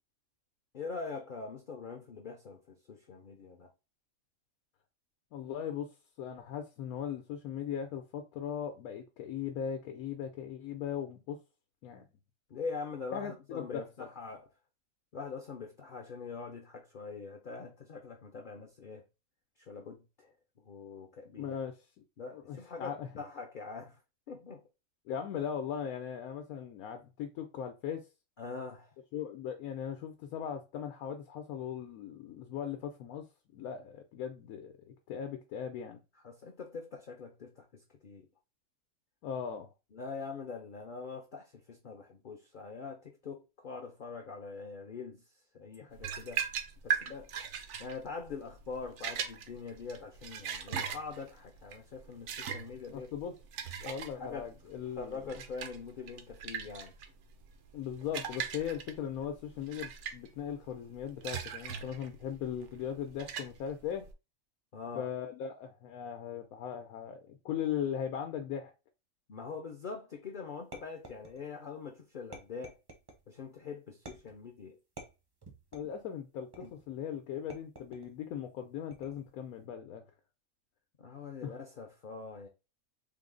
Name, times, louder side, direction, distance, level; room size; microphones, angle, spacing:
voice 1, 0.7-3.7 12.5-14.5 15.1-19.0 19.6-20.3 20.6-21.6 22.2-24.0 24.3-24.6 28.4-28.9 36.2-38.3 39.9-45.2 45.5-46.5 46.8-47.3 47.8-53.1 54.2-54.5 55.0-56.9 64.7-65.1 69.3-72.8 73.3-74.8 76.6-76.7 81.0-82.5, left 4 dB, 55° left, 0.6 m, -43 dB
voice 2, 5.3-5.9 6.2-11.4 11.8-12.1 13.1-14.1 21.3-21.8 22.3-23.1 25.1-28.0 29.1-33.3 33.5-36.0 39.2-39.7 52.9-53.3 53.8-55.2 57.7-64.1 64.9-68.7 75.7-80.0 81.4-81.5, left 8 dB, 80° left, 1.1 m, -38 dB
Bottle Swishing, 46.0-64.1, right 7 dB, 65° right, 0.9 m, -40 dB
sound 1, 70.7-71.7 72.3-73.2 74.1-74.5 75.0-76.0 76.5-76.9 77.5-78.2 78.9-79.4, right 2 dB, 25° right, 0.5 m, -50 dB
3.8 x 2.0 x 3.7 m
omnidirectional pair, 1.5 m